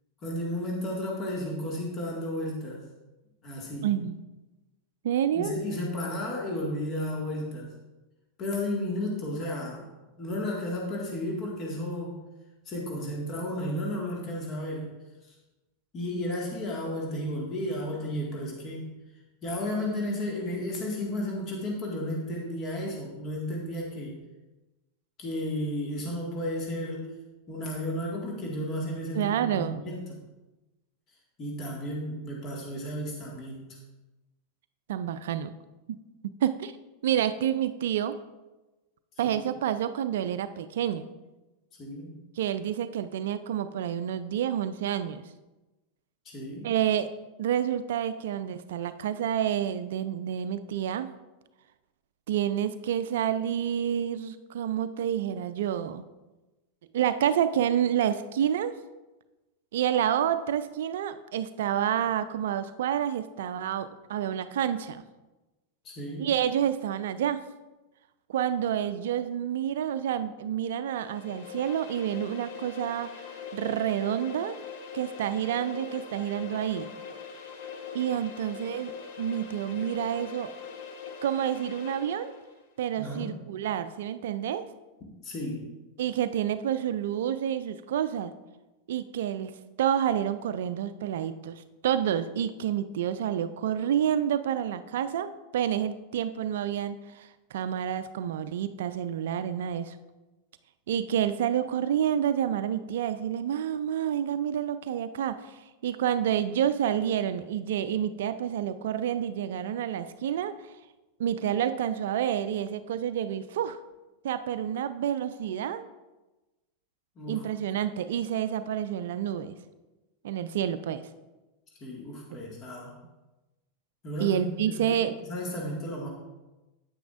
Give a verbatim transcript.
Cuando de un momento a otro apareció un cosito dando vueltas, así. ¿En Y se, serio? y se paraba y volvía y daba vueltas. Pero diminuto, o sea, no lo alcanza a percibir porque eso se concentra uno y no, no lo alcanza a ver. Y era así, daba vueltas y volvía, daba vueltas y pero es que ya obviamente en ese, en ese sí fue hace mucho tiempo yo no entendía eso, no entendía que, que eso no puede ser un avión o algo porque ellos lo hacen ese tipo de Claro. movimiento. Y también me pasó ese avistamiento. Tan bacano. Mira que mi tío, pues eso Sí, pasó cuando él era pequeño, sí, que él dice que él tenía como por ahí unos diez once años. sí, Eh, resulta de que donde está la casa de, de, de mi tía, tienes que salir, como te dijera yo, la casa queda en la esquina y en la otra esquina estaba como a dos cuadras, estaba, había una cancha y sí, ellos estaban allá. Cuando ellos miran, o sea, miran a- hacia el cielo y ven una cosa redonda que está girando y que está girando ahí. Y entonces mi tío mira eso, como decir un avión, pero ajá, circular, ¿sí me entendés? sí, Y que tiene pues sus luces y sus cosas. Y que él- todos salieron corriendo los peladitos, todos. Y que mi tío salió corriendo para la casa, pero en ese tiempo no habían cámaras como ahorita, celulares, nada de eso. Y que él salió corriendo a llamar a mi tía, a decirle, mamá, venga, mire lo que hay acá. Y cuando ellos salieron y, lle- y mi tía pues salió corriendo y llegaron a la esquina, mi tía lo alcanzó a ver y ese coso llegó y ¡fu! O sea, pero una velocidad uf, impresionante y se desapareció en las nubes, en el cielo pues. sí, uf, pesado. Yo creo Y que él ese, ese dice, avistamiento lo más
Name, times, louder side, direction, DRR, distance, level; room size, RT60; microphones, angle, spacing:
voice 1, 0.2-2.9 3.4-4.0 5.3-7.7 8.4-9.8 10.2-12.2 12.7-14.9 15.2-15.3 15.9-18.9 19.4-24.2 25.2-27.1 27.5-30.2 31.4-33.8 39.2-39.4 41.7-42.2 46.3-46.7 65.8-66.3 83.0-83.4 85.2-85.7 117.2-117.4 121.8-123.0 124.0-125.0 125.3-126.1, left 1 dB, 35° left, -2 dB, 1.9 m, -33 dB
voice 2, 3.8-4.2 5.0-5.6 29.2-29.8 34.9-35.5 36.4-36.7 37.0-38.2 39.2-41.1 42.4-45.2 46.6-47.1 47.4-51.1 52.3-56.0 56.9-58.8 59.7-65.0 66.2-67.4 68.3-74.6 74.9-76.9 77.9-78.9 79.2-80.5 81.2-82.3 82.8-84.6 86.0-88.3 88.9-89.5 89.8-100.0 100.9-110.5 111.2-113.8 114.2-115.8 117.3-119.6 120.2-121.0 124.2-125.2, right 10 dB, 65° right, 12 dB, 0.4 m, -29 dB
sound 1, 70.9-82.6, left 6 dB, 55° left, 1.0 m, -42 dB
9.0 x 9.0 x 2.5 m, 1.1 s
figure-of-eight pair, 90°, 0 cm